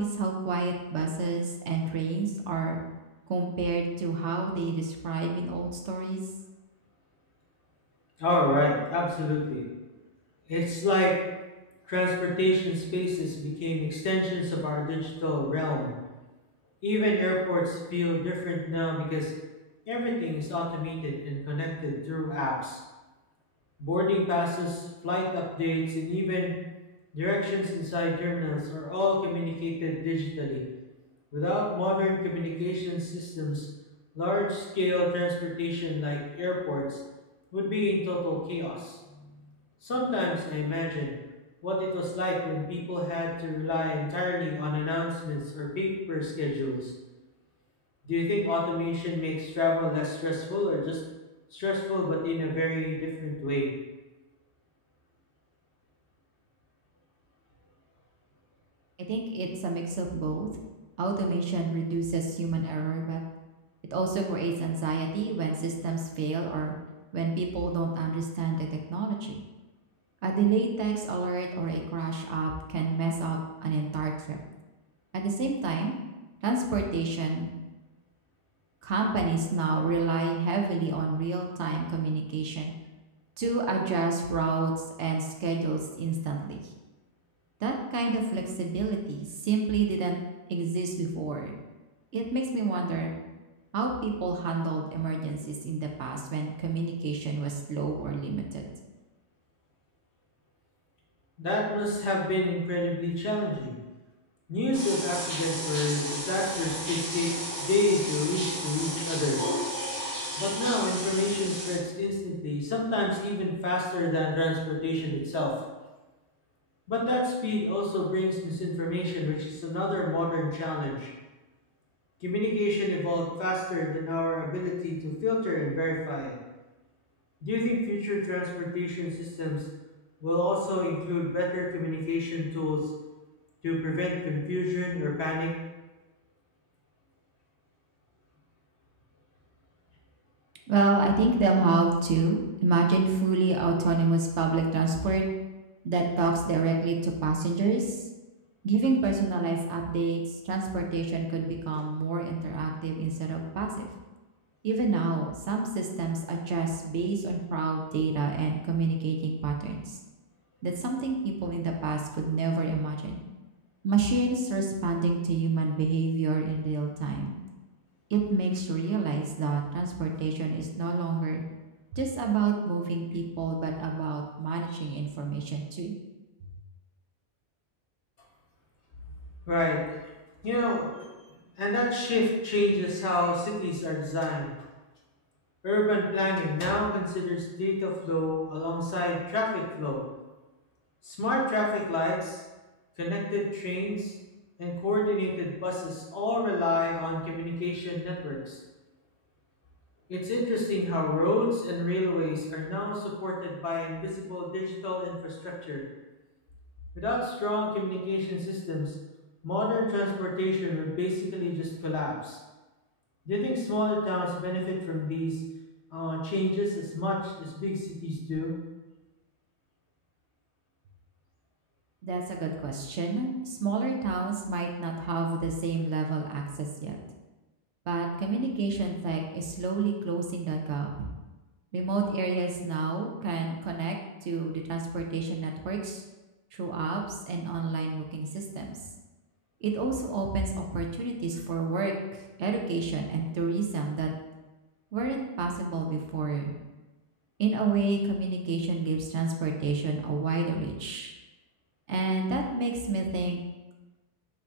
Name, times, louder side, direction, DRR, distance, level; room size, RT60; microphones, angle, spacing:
voice 1, 0.0-2.8 3.3-6.2 59.1-60.5 61.0-63.2 63.9-66.7 67.1-69.3 70.2-74.4 75.1-75.9 76.4-77.5 78.8-82.7 83.4-84.7 85.0-86.6 87.6-90.2 90.5-91.6 92.1-93.1 93.7-98.7 140.7-145.2 145.8-148.0 148.6-153.9 154.6-160.0 160.6-163.2 163.8-167.4 168.1-171.4 171.9-176.0 222.0-227.0 227.9-231.1 231.7-234.0 234.2-236.0 236.5-238.8 239.6-244.1 244.9-246.5 247.4-251.1 251.9-253.4, right 3 dB, 75° right, 2 dB, 0.9 m, -29 dB
voice 2, 8.2-9.6 10.5-11.1 11.9-15.9 16.8-19.3 19.9-22.8 23.8-26.5 27.1-30.6 31.3-33.7 34.1-37.0 37.5-39.2 39.8-41.1 41.6-46.9 48.0-51.0 51.5-53.7 101.4-103.8 104.5-107.3 107.6-109.5 110.4-115.5 116.9-121.1 122.2-126.3 127.4-129.6 130.2-132.9 133.6-135.5 174.7-174.9 179.5-180.0 180.4-181.2 181.6-184.5 185.6-190.0 191.0-192.4 193.0-194.1 194.6-198.6 200.1-205.8 206.9-208.9 209.4-212.4 213.3-215.4 215.9-218.5, left 1 dB, 65° left, -2 dB, 1.2 m, -29 dB
sound 1, 104.7-111.8, equal, 45° right, 1.7 m, -34 dB
5.6 x 2.6 x 3.4 m, 1.1 s
omnidirectional pair, 1.2 m